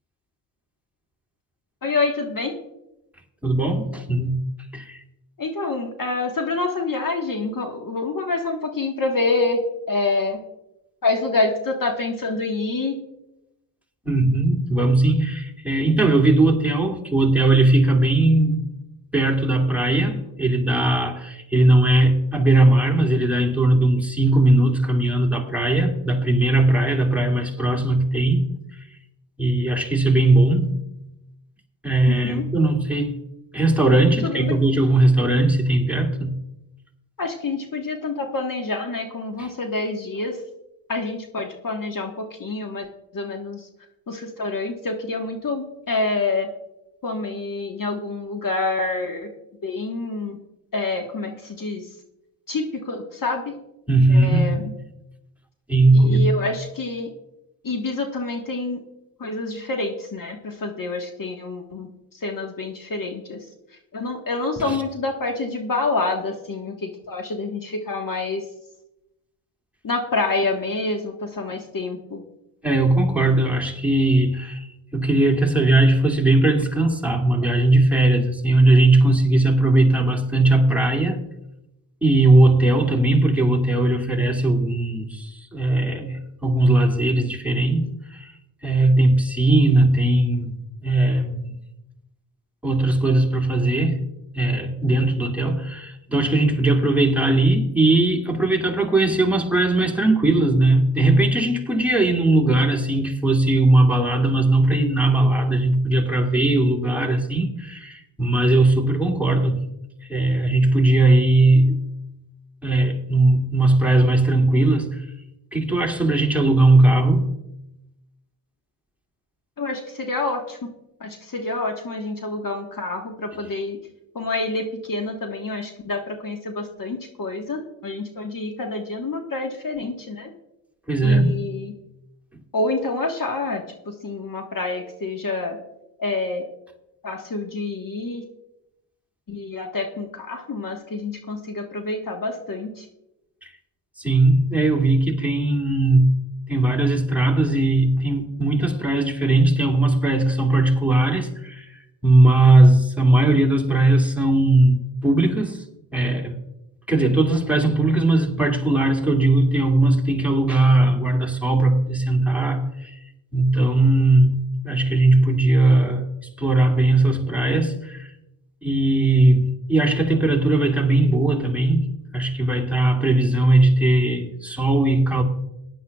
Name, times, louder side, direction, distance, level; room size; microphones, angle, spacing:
voice 1, 1.8-2.5 5.4-10.4 11.0-13.0 32.1-32.4 34.2-34.6 37.2-40.4 40.9-42.9 43.1-43.7 44.1-46.5 47.0-49.3 49.6-50.4 50.7-51.9 52.5-53.6 54.1-54.7 55.9-57.1 57.6-58.8 59.2-63.4 63.9-68.4 69.8-72.2 119.6-120.6 121.0-123.8 124.1-130.3 131.0-131.7 132.5-135.6 136.0-136.4 137.0-138.2 139.3-142.9, left 3 dB, 40° left, 1.5 m, -27 dB
voice 2, 3.4-4.5 4.7-5.0 14.0-18.6 19.1-28.5 29.4-30.7 31.8-33.2 33.5-36.4 39.4-39.5 53.9-54.5 55.7-56.3 64.7-64.8 72.6-74.7 74.9-81.2 82.0-88.3 88.6-90.5 90.8-91.5 92.6-94.0 94.3-109.7 110.1-111.8 112.6-115.0 115.5-117.3 130.9-131.3 143.4-143.5 144.0-146.1 146.5-151.7 152.0-155.6 155.9-156.4 156.9-163.0 163.3-166.0 166.4-168.1 168.6-175.2, right 2 dB, 5° right, 2.5 m, -19 dB
17.5 x 11.0 x 2.4 m
supercardioid pair, 55°, 48 cm